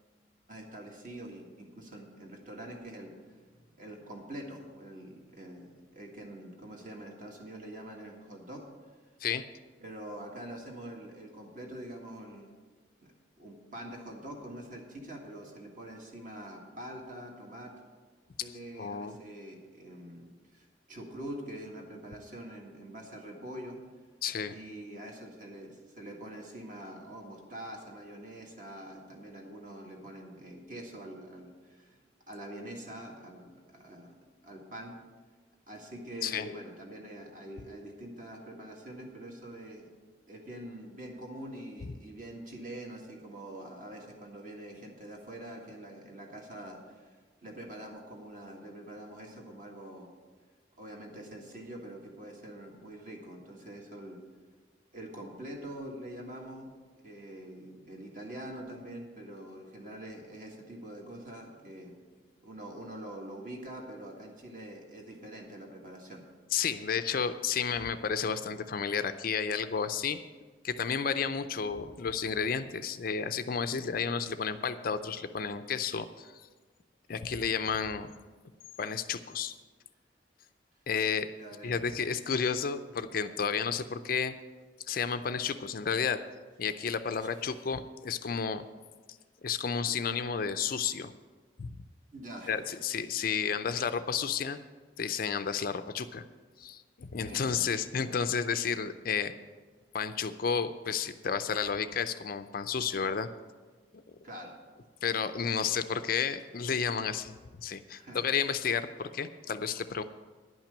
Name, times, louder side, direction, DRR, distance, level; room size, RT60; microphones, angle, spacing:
voice 1, 0.5-8.6 9.8-12.6 13.0-13.1 13.4-17.7 18.4-23.8 24.5-32.0 32.3-34.2 34.4-34.9 35.7-39.9 40.3-47.2 47.4-50.1 50.8-54.2 54.9-56.7 57.0-62.0 62.4-66.2 81.4-81.8 87.2-87.3 92.1-92.8 97.1-97.5 104.2-104.6 107.9-108.2, right 1 dB, 45° right, 1 dB, 1.8 m, -45 dB
voice 2, 18.8-19.2 24.2-24.5 36.2-36.5 66.5-70.2 70.6-76.3 77.1-78.1 78.8-79.5 80.9-81.3 81.6-84.3 84.9-86.2 86.6-88.7 89.4-91.1 91.6-91.7 92.5-94.6 95.0-96.2 96.6-99.3 99.9-103.3 103.9-104.0 105.0-110.0, left 6 dB, 50° left, 11 dB, 0.4 m, -32 dB
10.5 x 5.9 x 8.8 m, 1.4 s
head